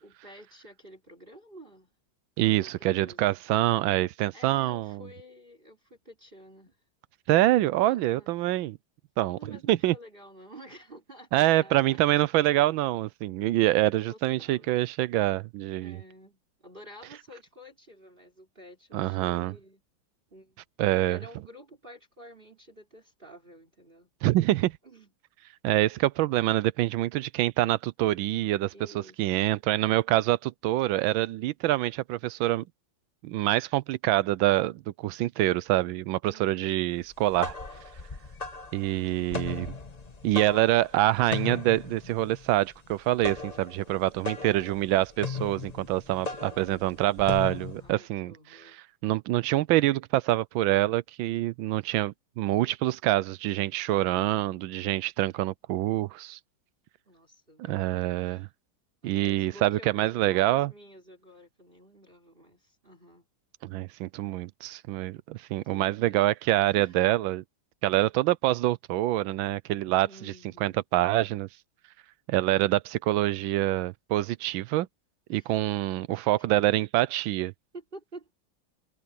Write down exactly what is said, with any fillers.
O PET, aquele programa? Isso, que é de educação, é É, eu extensão. fui, eu fui petiana. Sério? Olha, eu Aham. também. Então, Mas não foi legal, não. é, pra mim também não foi legal não, assim. E era justamente aí que eu Total. ia chegar, de, É, adorava saúde coletiva, mas o PET eu aham, achei. um- é, Ele é um grupo particularmente detestável, entendeu? é, esse que é o problema, né? Depende muito de quem tá na tutoria, das pessoas que Isso. entram. Aí no meu caso a tutora era literalmente a professora mais complicada da- do curso inteiro, sabe? Uma professora de escolar. E E ela era a rainha de- desse rolê sádico que eu falei, assim, sabe? De reprovar a turma inteira, de humilhar as pessoas enquanto elas estavam ap- apresentando trabalho. Ai, que Assim, horror. não, não tinha um período que passava por ela que não tinha múltiplos casos de gente chorando, de gente trancando o curso. Nossa, É, você E sabe o que é desbloqueou mais memórias legal? minhas agora que eu nem lembrava mais. Aham. Ai, sinto muito. Mas, assim, o mais Tudo legal é bem. que a área dela, que ela era toda pós-doutora, né? Aquele Lattes de Sim. cinquenta páginas. Ela era da psicologia positiva e com o foco dela era empatia.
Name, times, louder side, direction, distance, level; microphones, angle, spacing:
voice 1, 0.0-1.9 2.4-3.4 4.3-6.8 7.8-8.4 9.4-12.0 13.6-14.8 15.8-19.8 20.3-20.6 21.1-24.1 24.8-25.1 28.7-29.5 46.0-46.9 47.8-48.8 57.1-58.4 59.0-63.3 65.6-66.3 66.8-67.0 70.0-70.8 75.3-75.7 76.1-76.2 77.7-78.3, right 1 dB, 25° right, 3.7 m, -50 dB
voice 2, 2.4-5.0 7.3-8.8 9.2-9.9 11.3-16.0 18.9-19.5 20.8-21.2 24.2-24.8 25.6-32.6 33.2-37.6 38.7-39.7 40.2-48.3 49.0-56.4 57.6-58.5 59.0-60.7 63.6-67.4 67.8-70.1 70.6-71.5 72.3-74.9 75.3-77.5, right 15 dB, 85° right, 1.4 m, -26 dB
sound 1, 37.1-47.9, left 4 dB, 25° left, 1.0 m, -37 dB
omnidirectional pair, 2.1 m